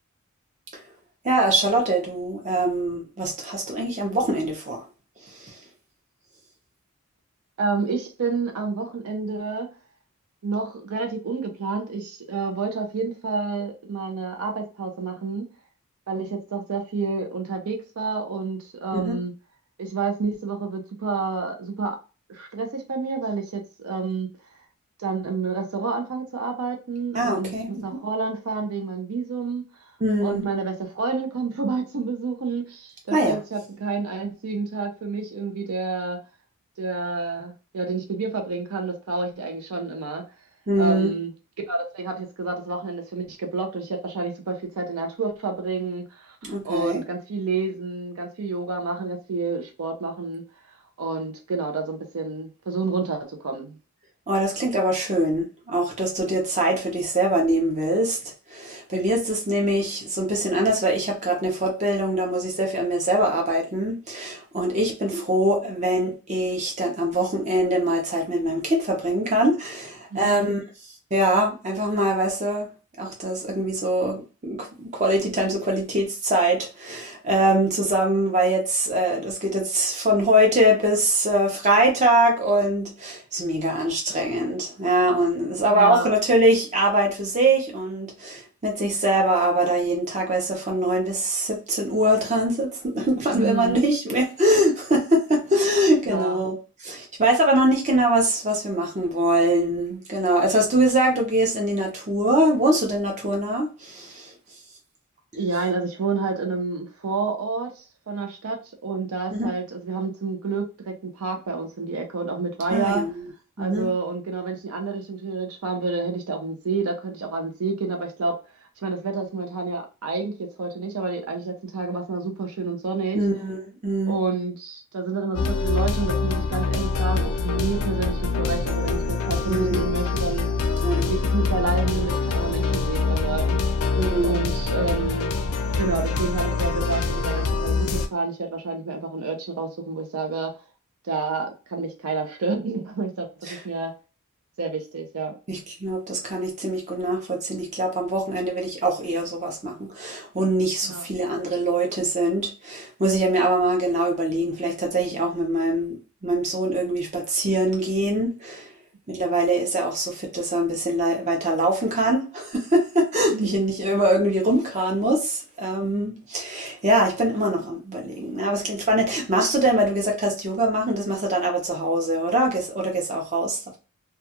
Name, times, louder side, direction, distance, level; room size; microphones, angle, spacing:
voice 1, 1.2-4.8 5.3-5.6 18.9-19.1 27.1-28.0 30.0-30.4 33.1-33.4 40.7-41.1 46.4-47.0 54.3-58.2 58.5-70.6 71.1-72.7 73.0-104.3 109.3-109.5 112.7-113.2 113.6-113.9 123.1-124.2 129.5-129.8 130.8-131.1 134.0-134.4 143.5-143.6 145.5-156.0 156.2-158.7 159.1-173.8, right 1 dB, 30° right, 0.6 m, -23 dB
voice 2, 7.6-9.7 10.4-15.5 16.1-19.3 19.8-22.0 22.3-24.3 25.0-29.6 30.2-36.2 36.8-40.2 40.8-41.3 41.7-50.4 51.0-53.8 70.1-70.5 85.7-86.1 93.3-93.8 96.1-96.4 105.4-113.1 113.6-118.4 118.8-123.2 124.0-130.5 131.1-133.6 134.2-135.3 135.8-140.5 141.0-143.9 144.6-145.4 150.8-151.1 159.1-159.3 163.3-163.6, right 4 dB, 80° right, 0.5 m, -29 dB
sound 1, 125.3-138.1, left 4 dB, 75° left, 0.4 m, -25 dB
2.3 x 2.3 x 2.8 m
head